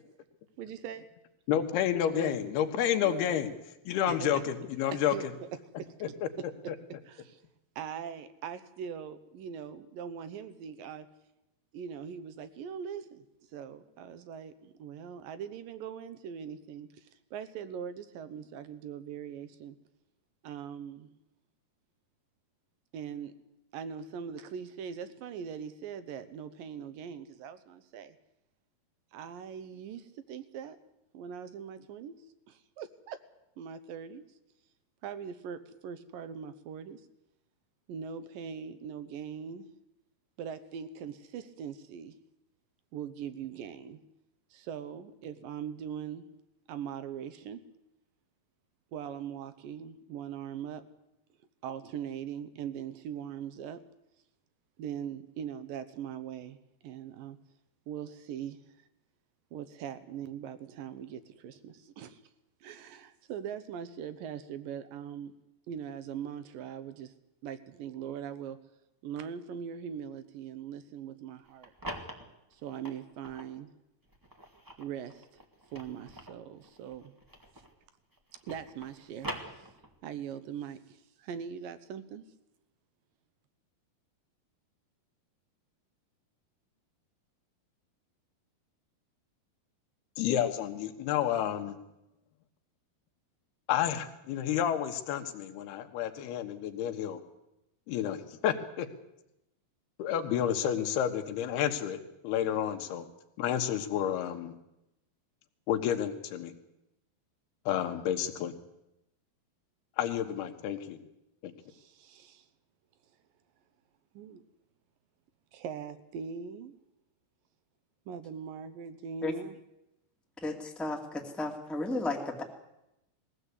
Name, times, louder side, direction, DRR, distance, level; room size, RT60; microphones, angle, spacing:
voice 1, 0.6-1.1 2.1-2.4 2.9-3.4 4.1-4.4 5.1-5.2 5.8-5.9 7.1-7.4 7.8-11.1 11.7-13.2 13.5-19.8 20.4-21.1 22.9-23.3 23.7-28.2 29.1-30.8 31.1-32.1 32.5-33.2 33.6-34.2 35.0-37.0 37.9-39.7 40.4-42.2 42.9-44.0 44.5-46.3 46.7-47.6 48.9-50.9 51.6-53.8 54.8-56.6 56.8-57.4 57.9-58.6 59.5-62.2 62.6-65.3 65.7-67.1 67.4-68.6 69.0-71.7 72.5-73.7 74.8-75.4 75.7-77.1 78.4-79.7 80.0-82.2 111.7-112.5 114.1-114.4 115.5-116.7 118.1-119.6, right 8 dB, 70° right, 12 dB, 2.4 m, -41 dB
voice 2, 1.5-3.5 3.9-5.1 6.0-6.3 6.7-6.8 90.2-91.8 93.7-97.2 97.9-98.9 100.0-103.1 103.4-104.5 105.7-106.5 107.7-108.5 110.0-111.0 111.4-111.5, left 10 dB, 75° left, 7 dB, 3.3 m, -30 dB
Newspaper Flipping, 71.4-73.5 74.1-77.8 78.1-80.1, right 1 dB, 20° right, 0.5 m, -44 dB
voice 3, 120.4-122.4, left 2 dB, ahead, 2 dB, 1.3 m, -33 dB
21.5 x 16.5 x 8.3 m, 0.88 s
omnidirectional pair, 4.8 m